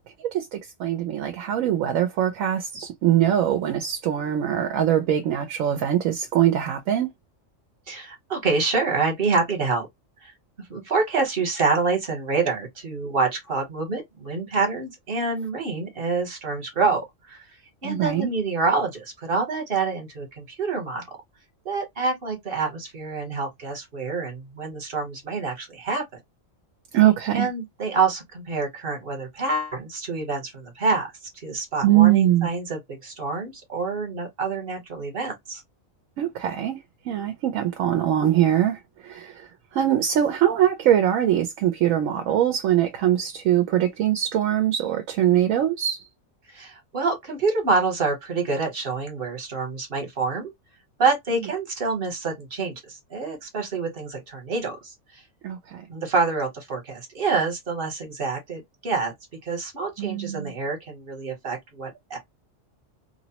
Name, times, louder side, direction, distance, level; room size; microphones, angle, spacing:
voice 1, 0.2-7.1 17.8-18.3 26.9-27.5 31.8-32.5 36.2-36.8 37.0-46.0 55.4-55.9 60.0-60.5, right 11 dB, 80° right, 1.0 m, -22 dB
voice 2, 7.9-9.9 10.2-10.3 10.6-17.4 17.8-21.0 21.6-26.0 27.3-31.1 31.4-35.6 46.5-50.5 51.0-55.2 55.9-59.1 59.4-62.2, right 4 dB, 50° right, 1.1 m, -27 dB
2.8 x 2.0 x 2.7 m
omnidirectional pair, 1.4 m